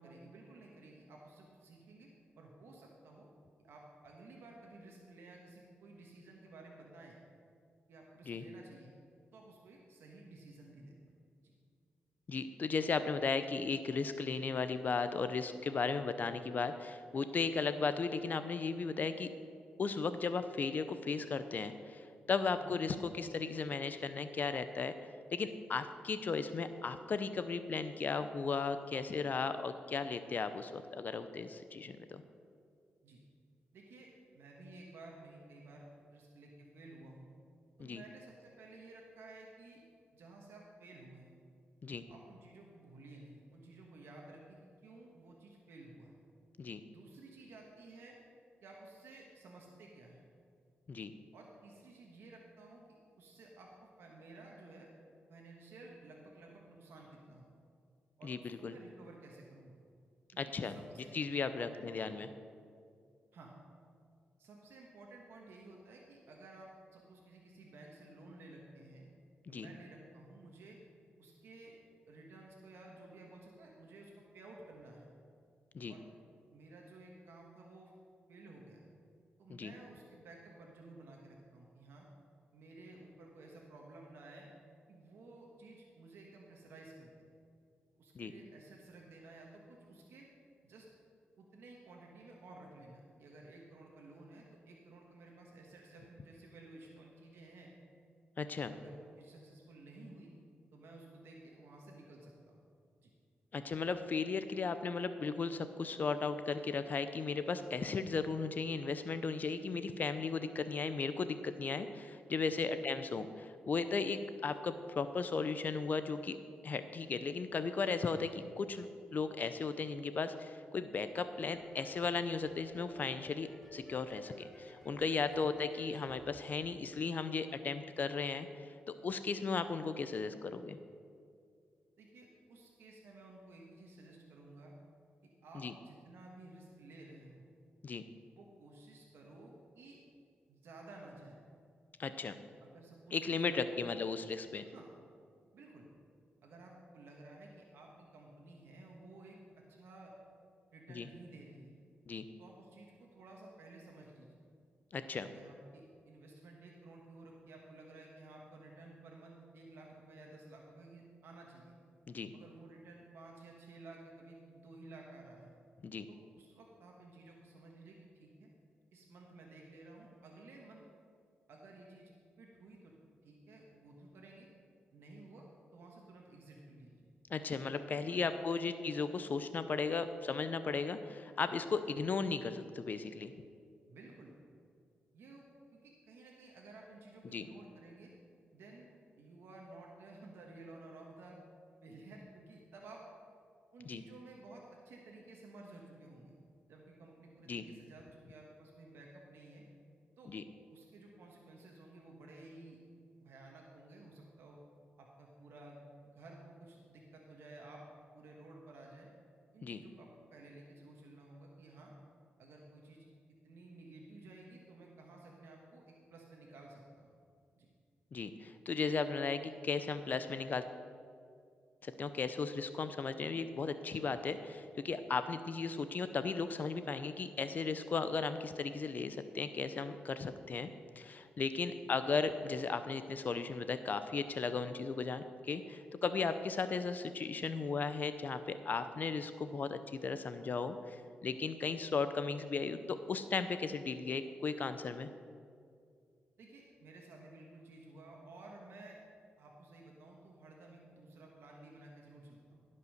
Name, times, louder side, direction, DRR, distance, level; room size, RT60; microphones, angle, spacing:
voice 1, 0.0-2.1 2.4-3.3 3.6-7.2 7.9-8.9 9.3-10.9 11.4-11.5 22.5-22.8 33.0-33.2 33.7-34.1 34.3-37.3 37.8-39.8 40.1-41.4 42.1-46.2 46.9-48.2 48.6-50.2 51.3-54.9 55.3-57.5 58.2-59.8 60.3-62.2 63.3-63.5 64.4-69.1 69.5-70.8 71.2-71.8 72.1-75.1 75.9-76.0 76.5-77.9 78.3-78.8 79.4-82.1 82.5-84.5 84.9-87.3 88.0-90.3 90.6-90.9 91.4-97.7 98.7-100.3 100.7-102.6 103.0-103.1 112.6-112.8 125.3-125.4 132.0-134.7 135.4-137.4 138.3-140.0 140.5-141.4 142.6-143.6 144.6-144.9 145.5-145.9 146.4-150.2 150.7-151.7 152.4-154.3 155.2-161.8 162.3-165.5 166.1-168.5 168.9-170.8 171.5-172.1 172.4-172.9 173.2-174.5 174.9-177.1 177.8-178.7 183.9-184.3 185.1-185.4 185.7-188.1 188.5-188.9 189.2-191.4 191.8-193.0 193.7-196.4 196.7-199.6 200.2-200.3 200.7-202.8 203.2-204.6 205.0-207.9 208.1-209.1 209.5-211.9 212.4-213.1 213.4-217.1 217.5-217.7 246.4-249.0 249.4-252.6, right 2 dB, 85° right, 0 dB, 1.3 m, -55 dB
voice 2, 12.3-19.3 19.8-24.9 25.3-32.2 37.8-38.0 41.8-42.0 46.6-46.8 50.9-51.1 58.2-58.7 60.4-60.8 61.1-62.3 69.5-69.7 75.7-75.9 79.5-79.7 88.1-88.3 98.4-98.7 103.5-116.4 116.6-124.3 124.6-130.8 135.5-135.7 137.8-138.0 142.0-142.4 143.1-144.7 150.9-151.1 152.1-152.2 154.9-155.3 162.1-162.3 165.8-166.1 177.3-183.3 187.3-187.5 193.9-194.0 197.5-197.6 200.3-200.4 209.6-209.8 218.1-220.6 221.8-230.7 231.0-245.1, left 4 dB, 50° left, 11 dB, 0.6 m, -36 dB
sound 1, 121.4-127.2, equal, 5° left, 2.0 m, -57 dB
16.0 x 5.5 x 6.5 m, 2.3 s
cardioid pair, 100°, 4 cm